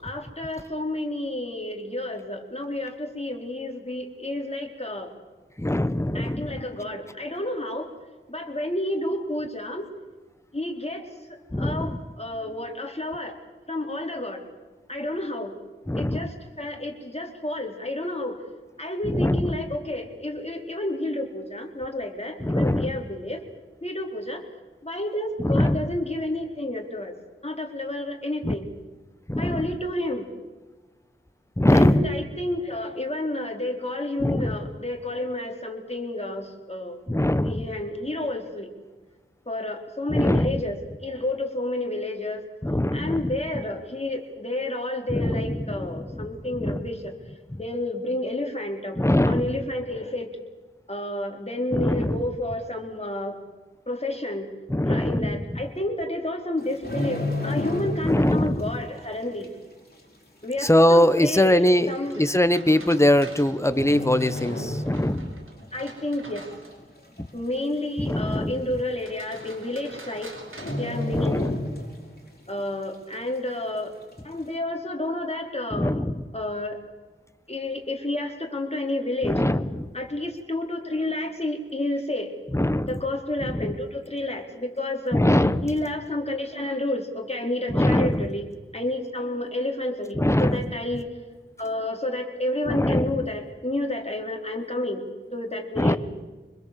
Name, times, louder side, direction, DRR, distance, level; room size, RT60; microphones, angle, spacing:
voice 1, 0.0-5.1 6.1-7.9 8.3-9.9 10.5-13.4 13.7-14.4 14.9-15.6 16.0-18.4 18.8-23.4 23.8-24.4 24.8-27.2 27.4-28.7 29.4-30.3 31.7-37.0 37.4-38.7 39.5-42.4 42.9-47.1 47.6-49.0 49.3-50.3 50.9-53.4 53.9-54.5 54.9-59.5 60.4-62.4 65.7-66.5 67.3-70.3 70.7-71.4 72.5-73.9 74.2-76.0 76.3-76.8 77.5-79.4 79.9-82.3 82.9-85.2 85.6-88.5 88.7-91.1 91.6-96.0, left 1 dB, 30° left, 2 dB, 4.0 m, -30 dB
voice 2, 5.6-6.6 11.5-12.0 15.9-16.2 19.0-19.5 22.4-22.9 25.4-25.8 28.4-28.5 29.3-29.7 31.6-32.0 34.2-34.6 37.1-37.6 40.1-40.6 42.6-43.2 45.1-45.8 46.6-46.7 49.0-49.4 51.7-52.2 54.7-55.3 58.0-58.7 60.6-65.3 68.0-68.5 71.1-71.6 75.7-76.1 79.2-79.9 82.5-82.9 83.5-83.7 85.1-85.7 87.7-88.2 90.1-90.6 92.7-93.2 95.8-96.0, left 1 dB, 15° left, 12 dB, 1.2 m, -22 dB
sound 1, 56.6-58.3 58.6-58.9 59.4-59.5 60.4-60.5 60.7-60.8 61.7-61.9 63.0-63.4 63.7-65.3 65.6-65.8 66.3-66.8 67.2-67.3 67.5-67.6 68.0-68.1 69.1-69.2 69.4-69.7 70.0-70.1 70.5-72.2 72.5-72.6, left 1 dB, 50° left, 4.7 m, -30 dB
sound 2, 61.9-67.0 68.9-71.7, right 2 dB, 85° right, 4.9 m, -45 dB
26.0 x 21.0 x 7.6 m, 1.3 s
wide cardioid pair, 55°, 21 cm